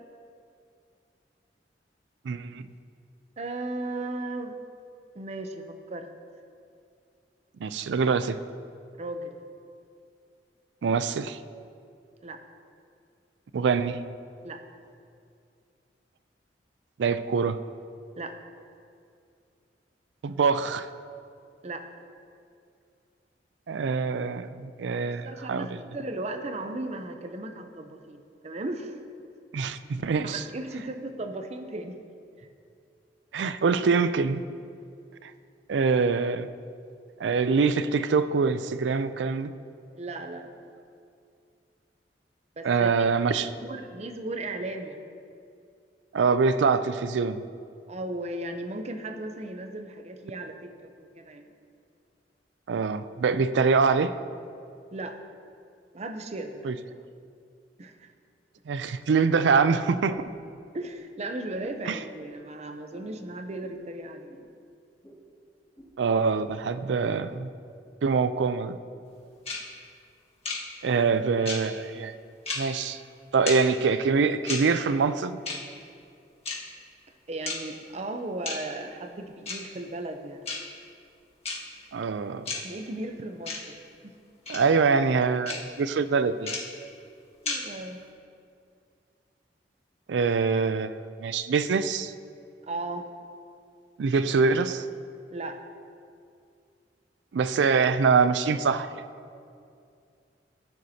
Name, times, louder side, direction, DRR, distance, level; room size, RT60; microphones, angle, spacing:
voice 1, 2.2-2.7 7.6-8.4 10.8-11.4 13.5-14.0 17.0-17.6 20.2-20.9 23.7-25.7 29.5-30.4 33.3-34.4 35.2-35.3 35.7-36.5 37.2-39.5 42.6-43.5 46.1-47.4 52.7-54.1 56.6-56.8 58.7-60.3 61.9-62.0 66.0-67.5 68.0-68.8 70.8-72.1 72.6-73.0 73.3-75.4 81.9-82.5 84.5-86.5 90.1-92.1 94.0-94.9 97.3-99.0, right 5 dB, 85° right, 13 dB, 0.4 m, -24 dB
voice 2, 3.4-4.5 5.1-6.1 9.0-9.4 12.2-12.4 14.4-14.6 18.2-18.3 21.6-21.8 25.0-29.0 30.2-32.0 32.4-32.5 39.9-40.7 42.6-43.1 43.6-45.0 47.9-51.5 54.9-55.2 55.9-56.6 57.8-58.1 60.7-64.5 77.3-80.5 82.6-84.1 87.4-88.0 92.7-93.1 95.3-95.6, right 2 dB, 40° right, 7 dB, 0.6 m, -36 dB
sound 1, 60.1-60.4 60.8-61.0 61.5-61.7 62.2-62.4 62.9-63.1 63.6-63.8 64.3-64.4 65.0-65.2 65.7-65.9 66.4-66.6 66.9-67.3 67.8-68.0 68.6-68.7, equal, 20° left, 2.1 m, -52 dB
sound 2, 69.5-69.6 70.4-70.6 71.5-71.6 72.5-72.6 73.5-73.6 74.5-74.6 75.5-75.6 76.5-76.6 77.5-77.6 78.5-78.6 79.5-79.6 80.5-80.6 81.4-81.6 82.5-82.6 83.5-83.6 84.5-84.6 85.5-85.6 86.5-86.6 87.5-87.6, left 4 dB, 35° left, 1.5 m, -31 dB
13.5 x 9.4 x 2.8 m, 2.4 s
head